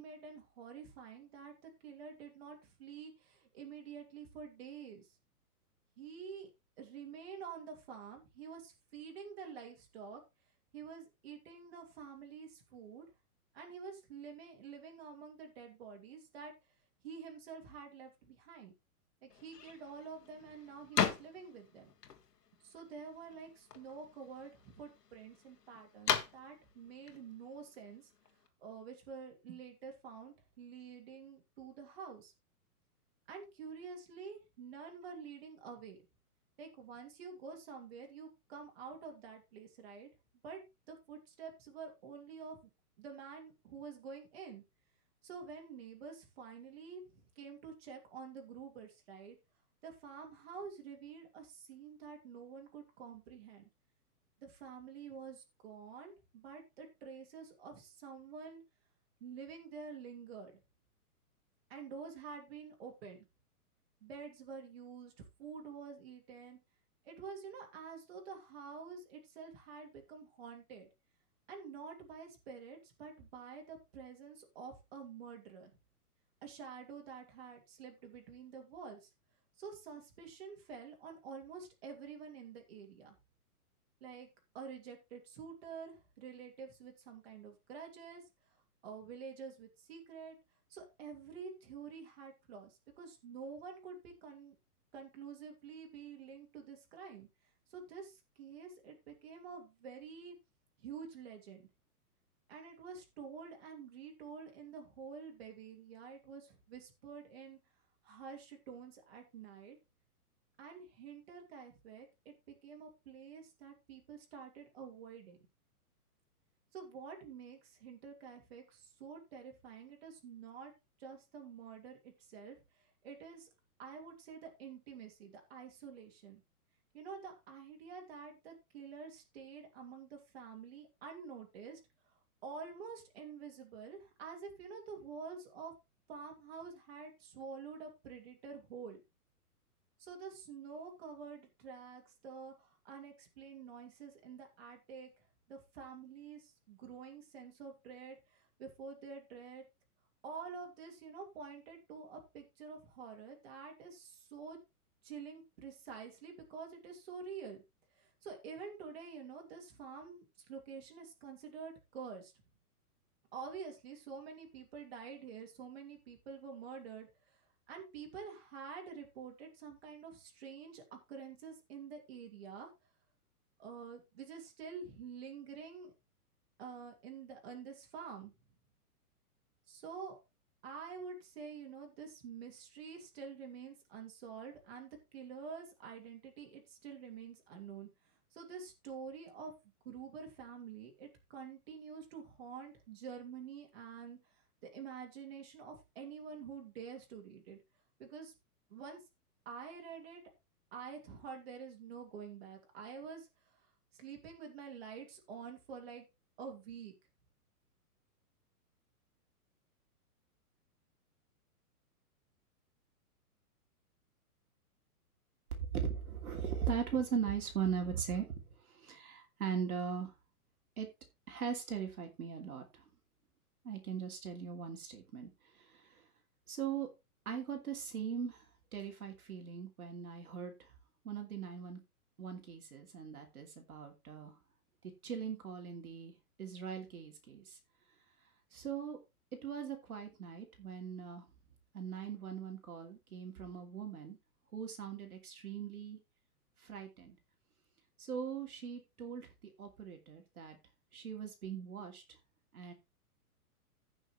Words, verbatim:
and horrifying that the killer did not flee immediately for days. He remained on the farm, he was feeding the livestock, he was eating the family's food, and he was living, living among the dead bodies that he himself had left behind. Like he killed all of them and now he was living with them. So there were like snow covered footprints and patterns that made no sense, uh, which were later found leading to the house. And curiously, none were leading away. Like once you go somewhere, you come out of that place, right? But the footsteps were only of the man who was going in. So when neighbors finally came to check on the groupers, right, the farmhouse revealed a scene that no one could comprehend. The family was gone, but the traces of someone living there lingered, and doors had been opened. Beds were used, food was eaten. It was, you know, as though the house itself had become haunted, and not by spirits but by the presence of a murderer, a shadow that had slipped between the walls. So suspicion fell on almost everyone in the area, like a rejected suitor, relatives with some kind of grudges, or villagers with secret. So every theory had flaws because no one could be con- conclusively be linked to this crime. So this case, it became a very huge legend, and it was told and retold in the whole Bavaria. It was whispered in hushed tones at night, and Hinterkaifeck, it became a place that people started avoiding. So what makes Hinterkaifeck so terrifying? It is not just the murder itself. It is, I would say, the intimacy, the isolation. You know, the idea that the killer stayed among the family unnoticed, almost invisible, as if, you know, the walls of farmhouse had swallowed a predator whole. So the snow covered tracks, the unexplained noises in the attic, the family's growing sense of dread before their death, all of this, you know, pointed to a picture of horror that is so chilling precisely because it is so real. So even today, you know, this farm's location is considered cursed. Obviously, so many people died here, so many people were murdered, and people had reported some kind of strange occurrences in the area, uh, which is still lingering uh, in the on this farm. So I would say, you know, this mystery still remains unsolved, and the killer's identity, it still remains unknown. So the story of Gruber family, it continues to haunt Germany and the imagination of anyone who dares to read it. Because once I read it, I thought there is no going back. I was sleeping with my lights on for like a week. That was a nice one, I would say. And uh, it has terrified me a lot. I can just tell you one statement. So I got the same terrified feeling when I heard one of the nine one one cases, and that is about uh, the chilling call in the Israel case case. So it was a quiet night when uh, a nine one one call came from a woman who sounded extremely frightened. So she told the operator that she was being watched at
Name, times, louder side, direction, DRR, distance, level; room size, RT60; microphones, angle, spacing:
voice 1, 0.0-5.2 6.0-6.5 6.8-10.2 10.7-13.1 13.5-16.5 17.0-18.7 19.2-21.9 22.6-28.1 28.6-32.3 33.3-36.0 36.6-40.1 40.4-40.6 40.9-42.6 43.0-44.6 45.2-49.4 49.8-53.7 54.4-58.6 59.2-60.5 61.7-63.3 64.0-66.6 67.0-70.9 71.5-75.7 76.4-79.1 79.6-83.1 84.0-84.3 84.5-88.2 88.8-90.3 90.7-94.5 94.9-97.3 97.7-100.4 100.8-101.6 102.5-107.6 108.0-109.8 110.6-115.4 116.7-120.7 121.0-123.5 123.8-126.4 126.9-131.8 132.4-135.7 136.1-139.0 140.0-149.6 150.2-154.6 155.0-157.6 157.9-162.3 163.3-167.4 167.7-172.7 173.6-175.9 176.6-178.3 179.7-180.2 180.6-189.5 189.8-197.6 198.0-198.3 198.7-199.0 199.4-200.2 200.7-203.7 203.9-206.0 206.4-206.9, right 6 dB, 40° right, 2 dB, 2.9 m, -48 dB
sound 1, 19.3-28.5, left 7 dB, 90° left, 2.0 m, -41 dB
voice 2, 215.5-218.3 218.6-220.1 220.8-220.9 221.3-222.8 223.6-226.0 226.5-226.9 227.2-228.5 228.7-230.7 231.0-231.8 232.2-234.4 235.0-237.6 238.5-239.0 239.4-241.2 241.7-244.2 244.5-246.0 246.6-247.1 248.0-249.3 249.6-250.6 250.9-252.0 252.5-252.7, right 7 dB, 65° right, 3 dB, 2.9 m, -40 dB
15.5 x 6.3 x 3.2 m, 0.25 s
hypercardioid pair, 170°, 46 cm